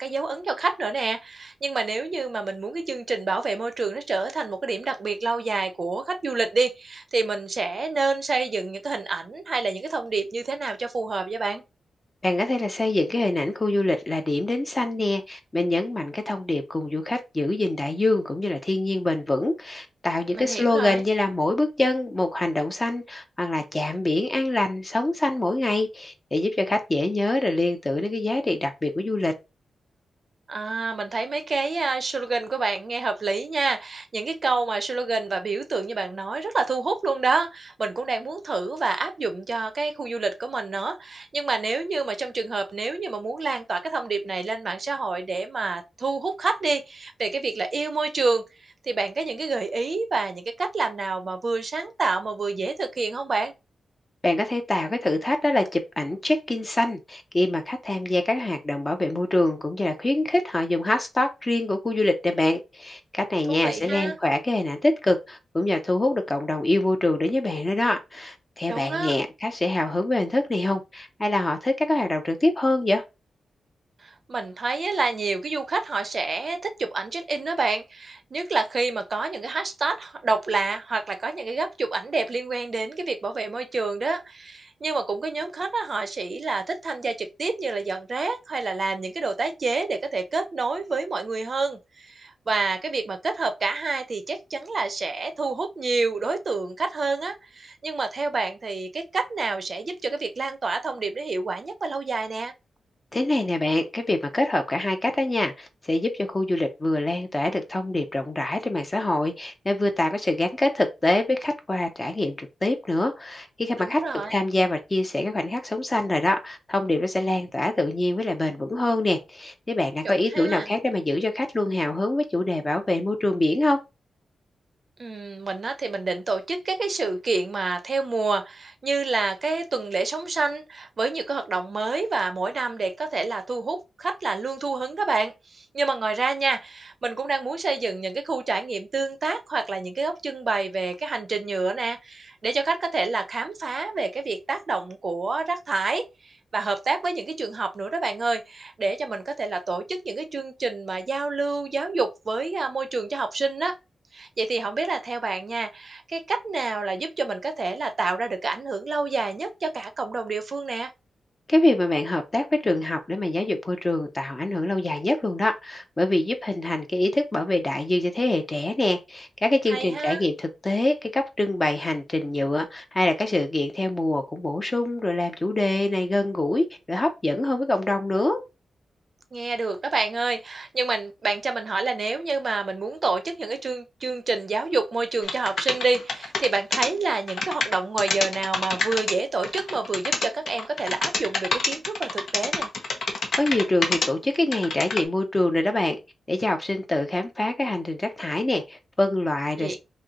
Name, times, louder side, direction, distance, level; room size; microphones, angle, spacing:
voice 1, 0.0-11.6 20.3-21.0 30.5-53.5 63.5-64.1 68.7-69.1 74.0-102.5 113.8-114.3 120.0-120.7 125.0-153.7 154.1-160.9 169.7-170.2 179.3-192.7 199.6-199.8, right 3 dB, 45° right, 0.6 m, -28 dB
voice 2, 12.2-29.3 54.2-73.0 103.1-114.0 114.3-123.8 161.5-178.4 193.3-196.0 196.3-199.8, left 2 dB, 25° left, 0.7 m, -25 dB
sound 1, 185.2-186.9 187.3-189.1 189.4-194.1 194.3-195.0, left 3 dB, 70° left, 0.8 m, -26 dB
3.2 x 2.7 x 3.7 m
wide cardioid pair, 105°, 0 cm